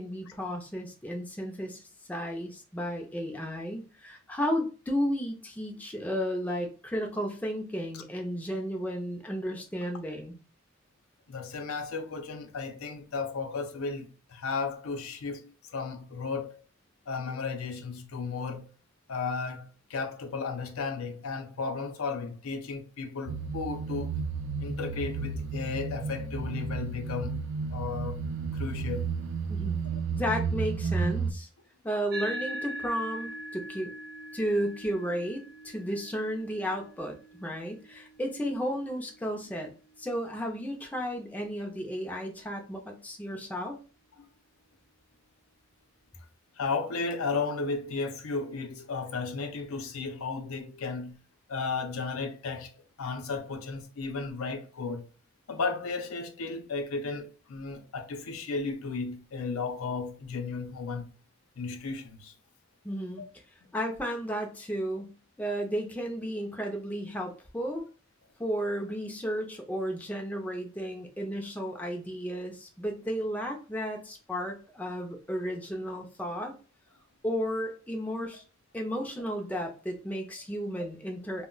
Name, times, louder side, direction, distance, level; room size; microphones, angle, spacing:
voice 1, 0.0-1.8 2.1-10.4 29.5-29.8 30.1-31.5 31.8-33.9 34.3-39.7 40.0-43.8 62.8-63.2 63.7-67.8 68.4-76.5 77.2-78.4 78.7-81.5, equal, 5° left, 0.4 m, -33 dB
voice 2, 11.3-16.5 17.1-18.7 19.1-24.2 24.6-27.4 27.7-28.2 28.5-29.1 46.6-51.1 51.5-52.7 53.0-55.1 55.5-61.0 61.6-62.3 63.2-63.3, left 4 dB, 85° left, 0.5 m, -34 dB
sound 1, 23.3-31.3, right 5 dB, 70° right, 0.4 m, -32 dB
sound 2, 32.1-40.8, right 1 dB, 45° right, 0.7 m, -42 dB
2.2 x 2.1 x 3.7 m
head